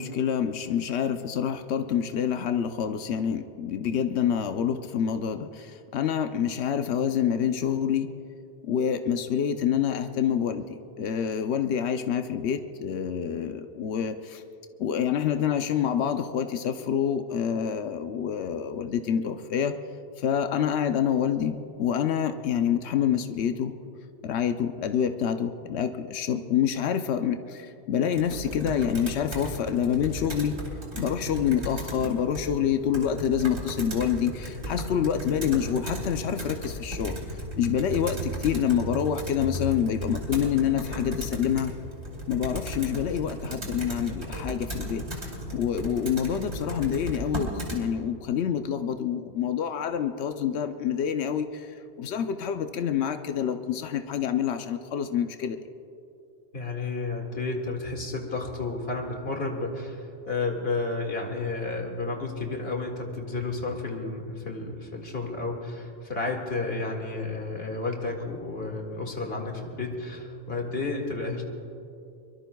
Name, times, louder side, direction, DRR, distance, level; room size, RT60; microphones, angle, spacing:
voice 1, 0.0-8.1 8.7-14.4 14.8-19.7 20.2-23.7 24.2-30.6 30.9-37.1 37.6-41.7 42.3-45.0 45.5-51.7 52.0-55.6, left 8 dB, 80° left, 7 dB, 1.0 m, -27 dB
Computer keyboard, 28.1-47.8, equal, 80° right, 3.1 m, -35 dB
voice 2, 56.5-60.0 60.3-71.4, left 3 dB, 65° left, 1 dB, 2.2 m, -31 dB
23.5 x 23.0 x 2.3 m, 2.6 s
omnidirectional pair, 1.1 m